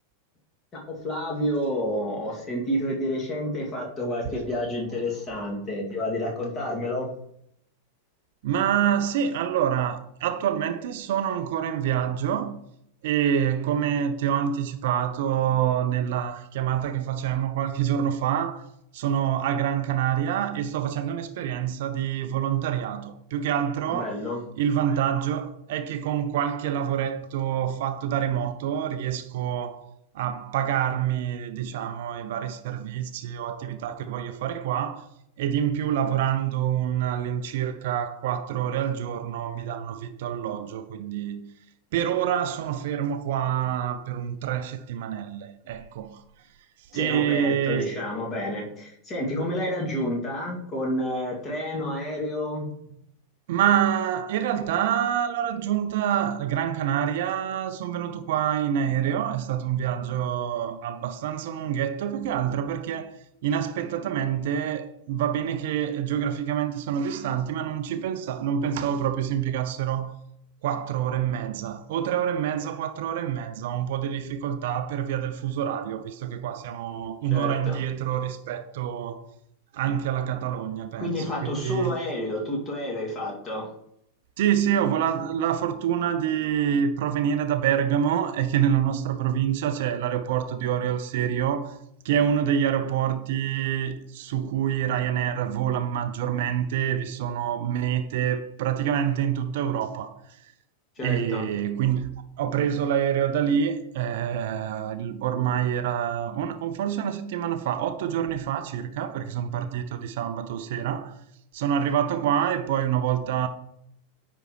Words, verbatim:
Ciao Flavio, ho sentito che di recente hai fatto qualche viaggio interessante, ti va di raccontarmelo? Ma sì, allora, attualmente sono ancora in viaggio e come ti ho anticipato nella chiamata che facemmo qualche giorno fa, sono a Gran Canaria e sto facendo un'esperienza di volontariato. Più che altro Bello. il vantaggio è che con qualche lavoretto fatto da remoto riesco a pagarmi, diciamo, i vari servizi o attività che voglio fare qua ed in più lavorando un- all'incirca quattro ore al giorno mi danno vitto e alloggio, quindi per ora sono fermo qua per un tre settimanelle, ecco. Sei coperto, E diciamo, bene. Senti, come l'hai raggiunta? Con eh, treno, aereo? Ma in realtà l'ho raggiunta Gran Canaria, sono venuto qua in aereo, è stato un viaggio abbastanza lunghetto, più che altro perché inaspettatamente va bene che geograficamente sono distanti, ma non ci pensa- non pensavo proprio si impiegassero quattro ore e mezza, o tre ore e mezza, quattro ore e mezza, ho un po' di difficoltà per via del fuso orario, visto che qua siamo un'ora Certo. indietro rispetto anche alla Catalogna, Quindi hai penso, fatto solo quindi... aereo, tutto aereo hai fatto? Sì, sì, ho vola- la fortuna di provenire da Bergamo e che nella nostra provincia c'è l'aeroporto di Orio al Serio, che è uno degli aeroporti su cui Ryanair vola maggiormente, vi sono mete praticamente in tutta Europa. Certo. E quindi ho preso l'aereo da lì, eh, il- ormai era un- un- forse una settimana fa, otto giorni fa circa, perché sono partito di sabato sera. Sono arrivato qua e poi una volta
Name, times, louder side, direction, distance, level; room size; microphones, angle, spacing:
voice 1, 0.9-7.1 23.9-24.4 46.9-52.7 77.3-77.8 81.0-83.7 101.0-101.5, left 1 dB, 25° left, 2.2 m, -29 dB
voice 2, 8.4-12.6 13.0-18.7 18.9-24.2 24.6-35.1 35.4-41.4 41.9-46.2 46.9-48.0 53.5-63.1 63.4-70.2 70.6-79.2 79.7-82.1 84.4-91.8 92.0-100.4 101.0-102.1 102.4-111.2 111.5-113.5, right 9 dB, 55° right, 0.5 m, -27 dB
9.8 x 4.4 x 3.1 m
figure-of-eight pair, 90°, 0 cm